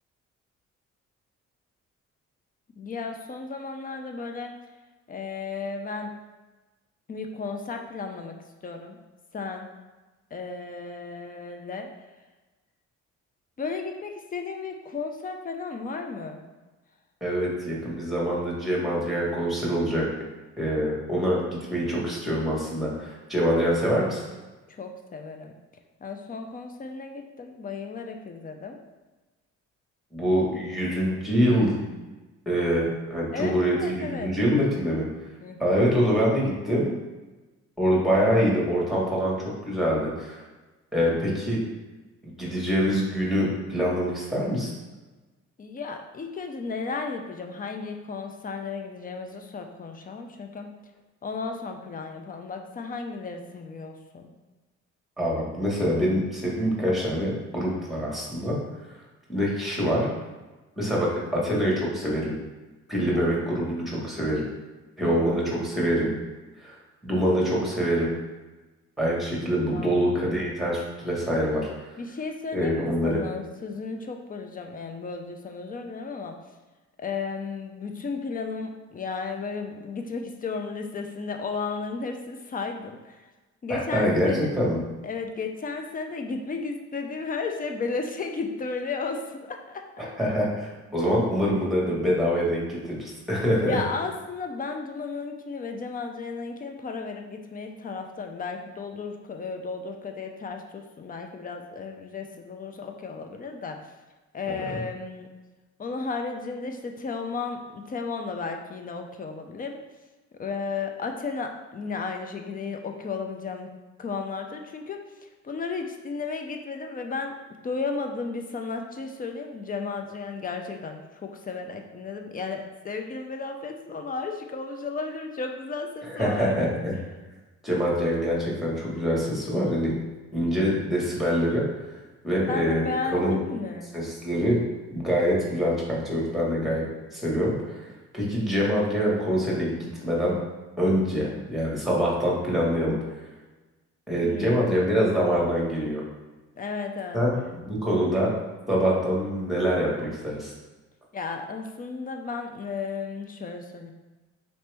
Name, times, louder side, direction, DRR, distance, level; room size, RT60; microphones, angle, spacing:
voice 1, 2.8-4.5 5.1-6.1 7.1-8.3 8.6-9.0 9.3-9.7 10.3-11.9 13.6-16.4 24.7-25.5 26.0-28.8 33.3-34.3 35.4-35.7 45.6-50.7 51.2-54.3 63.1-63.4 65.0-65.5 69.7-70.0 72.0-76.4 77.0-83.2 83.6-84.6 85.0-90.1 93.7-103.8 104.3-105.3 105.8-109.8 110.4-113.7 114.0-117.3 117.6-126.6 132.5-133.9 144.2-144.9 146.6-147.2 151.1-153.9, left 4 dB, 30° left, 4 dB, 0.5 m, -34 dB
voice 2, 17.2-20.1 20.6-24.2 30.1-31.8 32.4-35.1 35.6-37.0 37.8-39.3 39.7-40.4 40.9-41.6 42.2-44.7 55.2-58.5 59.3-60.1 60.8-62.3 62.9-64.5 65.0-66.1 66.6-66.7 67.0-68.1 69.0-71.9 72.5-73.2 83.7-84.3 84.6-84.8 90.0-93.8 104.6-104.7 126.0-126.9 127.6-129.9 130.3-131.6 132.2-133.4 133.9-134.6 134.9-136.8 137.1-137.9 138.1-140.4 140.8-142.9 144.1-146.0 147.1-148.3 148.7-150.5, equal, ahead, -5 dB, 1.4 m, -25 dB
4.1 x 2.8 x 3.4 m, 1.2 s
cardioid pair, 90°, 30 cm